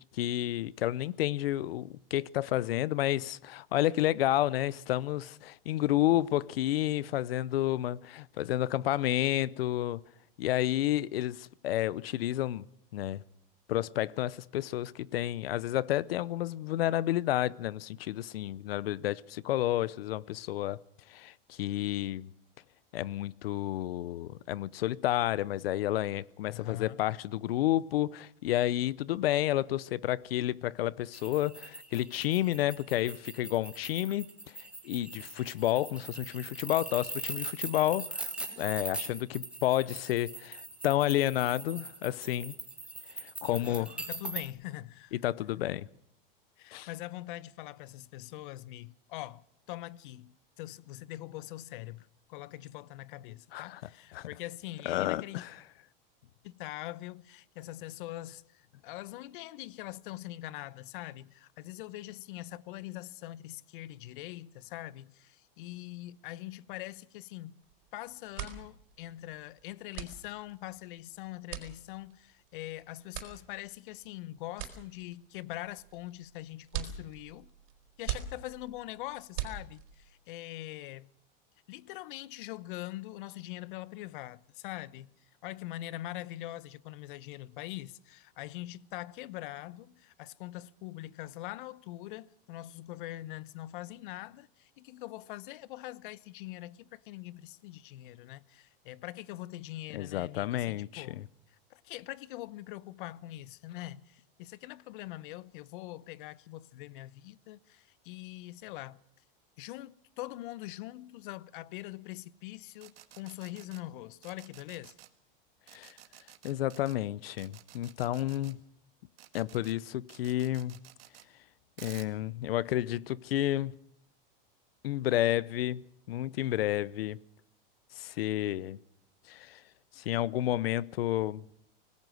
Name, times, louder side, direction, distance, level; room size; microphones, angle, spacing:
voice 1, 0.1-10.0 10.4-12.6 12.9-13.2 13.7-20.8 21.1-22.3 22.9-34.6 34.8-38.3 38.6-42.5 43.2-43.9 45.1-45.9 46.7-46.9 53.5-53.8 54.1-54.3 54.9-55.5 99.9-101.3 115.7-116.0 116.4-118.6 119.3-120.8 121.8-123.7 124.8-125.8 126.1-127.2 127.9-128.8 129.3-129.6 129.9-131.4, left 14 dB, 85° left, 0.8 m, -30 dB
voice 2, 26.5-27.0 43.5-45.1 46.6-55.4 56.4-67.6 67.9-77.5 78.0-81.1 81.7-85.1 85.4-109.0 109.6-114.9, left 16 dB, 60° left, 0.9 m, -43 dB
sound 1, 31.1-44.4, right 2 dB, 5° right, 2.1 m, -41 dB
sound 2, 67.6-67.9 68.2-80.1, right 11 dB, 55° right, 4.7 m, -42 dB
sound 3, 112.7-113.8 114.2-115.1 115.7-117.0 117.4-118.5 119.2-119.7 120.1-121.2 121.8-122.1, right 13 dB, 90° right, 2.0 m, -53 dB
25.5 x 19.0 x 6.4 m
supercardioid pair, 145°, 29 cm